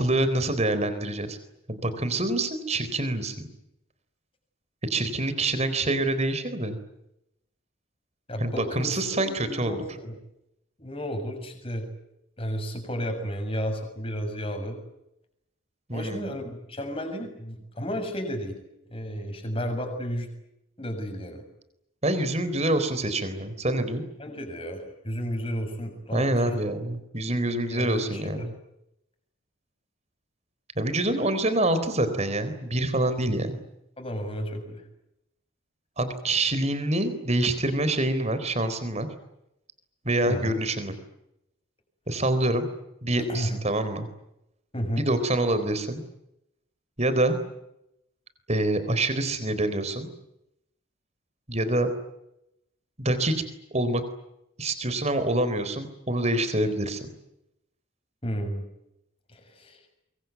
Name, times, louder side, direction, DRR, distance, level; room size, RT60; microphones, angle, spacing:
voice 1, 0.0-1.4 1.7-3.3 4.8-6.8 8.4-9.8 15.9-16.3 22.0-24.1 26.1-28.5 30.8-33.6 36.0-39.1 40.0-40.9 42.1-42.7 43.0-44.1 45.0-46.0 47.0-47.4 48.5-50.1 51.5-51.9 53.0-53.3 53.7-54.0 54.6-57.1, right 1 dB, 30° right, 11 dB, 4.1 m, -26 dB
voice 2, 8.3-10.1 10.8-11.9 12.4-14.8 15.9-18.6 18.9-20.3 20.8-21.4 24.2-26.6 27.5-28.5 34.0-34.8 40.2-40.6 43.2-43.6 44.7-45.0 58.2-58.6 59.3-59.8, equal, 25° left, 5 dB, 6.6 m, -33 dB
24.0 x 24.0 x 9.5 m, 0.84 s
head